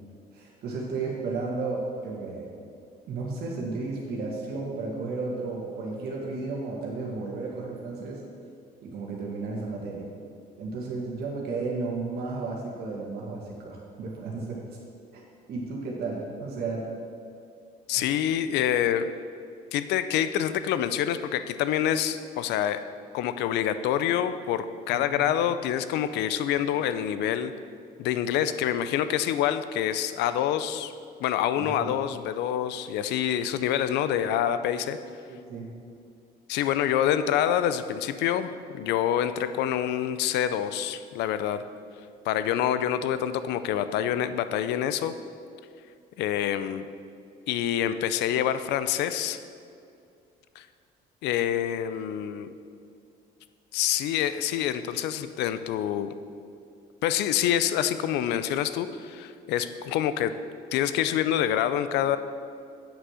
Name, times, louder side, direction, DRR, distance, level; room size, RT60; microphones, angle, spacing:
voice 1, 0.3-2.5 3.1-8.2 8.8-10.1 10.6-14.6 15.1-15.2 15.5-16.8 17.9-18.0 25.1-25.3 31.6-32.0 35.3-35.7, right 3 dB, 70° right, -3 dB, 1.8 m, -33 dB
voice 2, 17.9-19.1 19.7-22.8 23.1-27.5 28.0-30.9 31.2-35.0 36.5-41.6 42.3-45.1 46.2-46.9 47.5-49.4 50.6-50.7 51.2-52.5 53.7-56.1 57.0-60.3 60.7-62.2, left 10 dB, 85° left, 12 dB, 0.5 m, -26 dB
8.3 x 6.1 x 6.4 m, 2.4 s
cardioid pair, 110°, 17 cm